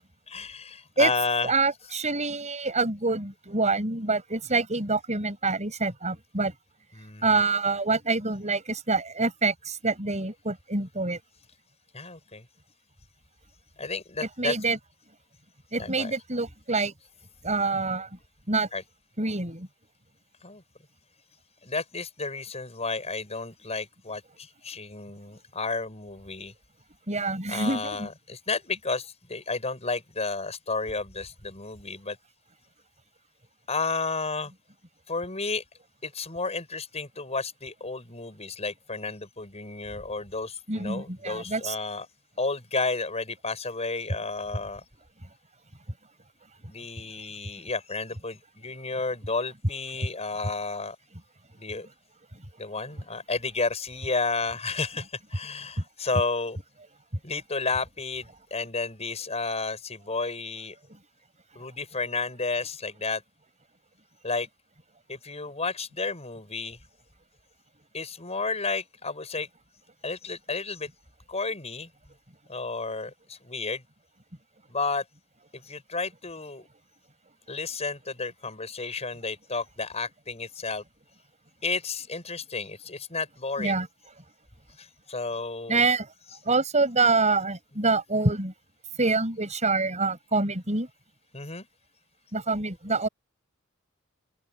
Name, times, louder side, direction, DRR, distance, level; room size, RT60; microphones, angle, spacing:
voice 1, 0.3-1.6 1.9-2.0 6.9-7.4 11.9-12.5 13.8-14.6 15.8-16.1 18.7-18.8 20.4-20.6 21.6-26.5 27.5-32.2 33.7-34.5 35.1-35.6 36.0-42.1 42.4-44.8 46.7-51.0 51.6-51.9 52.6-56.6 57.2-60.8 61.5-63.2 64.2-64.5 65.1-66.8 67.9-69.5 70.0-70.9 71.3-71.9 72.5-73.8 74.7-75.0 75.6-76.7 77.5-80.8 81.6-83.8 84.8-85.9 86.3-86.4 91.3-91.7, left 3 dB, 30° left, 7.2 m, -32 dB
voice 2, 1.4-6.5 7.2-11.2 14.4-14.8 15.7-16.9 17.4-18.1 18.5-18.7 19.2-19.7 27.1-28.1 40.7-41.7 50.0-50.1 83.6-83.9 85.7-86.1 86.4-88.5 89.0-90.9 92.3-93.1, right 3 dB, 35° right, 7.8 m, -26 dB
open air
head